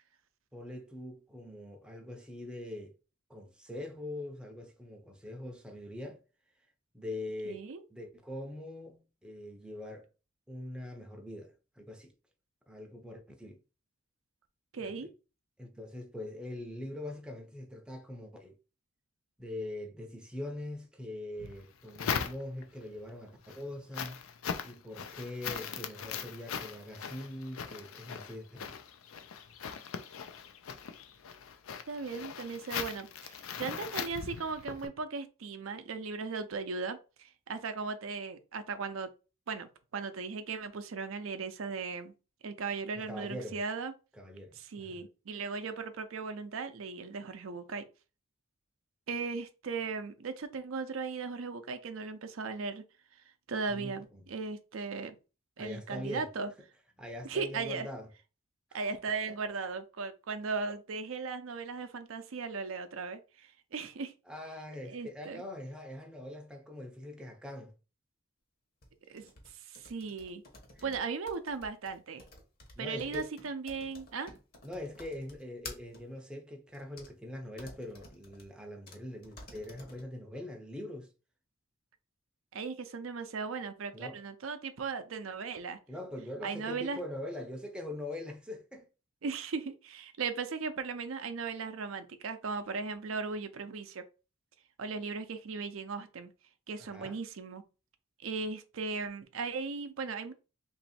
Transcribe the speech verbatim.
Ponle tú como algo así de consejos, algo así como consejos, sabiduría de, Sí. de cómo eh, llevar una mejor vida, algo así, algo por el estilo. Ok. Ent- Entonces, pues el libro básicamente se trata como de, de decisiones que tomó un monje que lo llevaron a tal cosa y por qué pues, mejor sería que lo haga así, que cosas así de este estilo. Está bien, también sé, bueno. Yo antes tenía así como que muy poca estima los libros de autoayuda, hasta como te, hasta cuando, bueno, cuando te dije que me pusieron a leer esa de El Caballero de El la Armadura caballero, Oxidada, caballero. Ajá. sí, y luego yo por propia voluntad leí el de Jorge Bucay. Este, de hecho tengo otro ahí de Jorge Bucay que no lo he empezado a leer todavía. Mm, Este, allá El está bien, Candidato. allá está bien Allá. guardado. Allá está bien guardado. Cu- Cuando deje las novelas de fantasía lo leo otra vez. Ah, es que, ah, Este, no, esa- esas novelas están como difícil que sacan. es- sí. Bueno, a mí me gustan bastante, No, pero he es leído así que, también. ¿Ah? no, es que eh, eh, eh, yo no sé qué carajo es lo que tienen las novelas, pero l- a las mujeres les gusta leer esas vainas de novelas, libros. Hay que son demasiado buenas, pero claro, No, no todo tipo de novelas. no, pues yo no Hay sé qué tipo novelas. de novelas, yo sé que son novelas. Lo que pasa es que por lo menos hay novelas románticas, como por ejemplo Orgullo y Prejuicio, o los libros que escribe Jane Austen, que son Ajá. buenísimos. Este, hay, bueno, hay.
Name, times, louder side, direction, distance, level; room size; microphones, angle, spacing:
voice 1, 0.5-3.0 3.3-6.2 6.9-10.1 10.5-12.1 12.7-13.6 14.8-15.1 15.6-18.6 19.4-24.2 24.6-28.8 42.9-43.6 44.1-45.0 53.7-54.2 55.6-56.3 57.0-58.1 59.3-59.4 64.3-67.7 70.7-71.1 72.8-73.3 74.6-81.1 83.9-84.2 85.9-88.9 96.8-97.2, left 1 dB, 5° right, 0.5 m, -43 dB
voice 2, 7.5-7.8 14.7-15.1 31.9-39.1 39.5-42.1 42.4-43.9 44.6-47.9 49.1-52.8 53.1-55.2 55.6-56.5 57.2-57.9 58.7-64.1 64.9-65.4 69.1-70.4 70.8-72.2 72.8-74.3 82.5-85.8 86.4-87.0 89.2-94.0 94.8-96.3 96.7-97.6 98.2-100.3, right 4 dB, 75° right, 0.5 m, -37 dB
sound 1, 21.4-22.8 23.3-34.9, left 7 dB, 85° left, 0.5 m, -40 dB
sound 2, 68.8-76.0 76.7-77.1 77.6-78.5 78.9-79.0 79.2-80.0, left 2 dB, 50° left, 1.1 m, -51 dB
3.0 x 2.7 x 4.1 m
head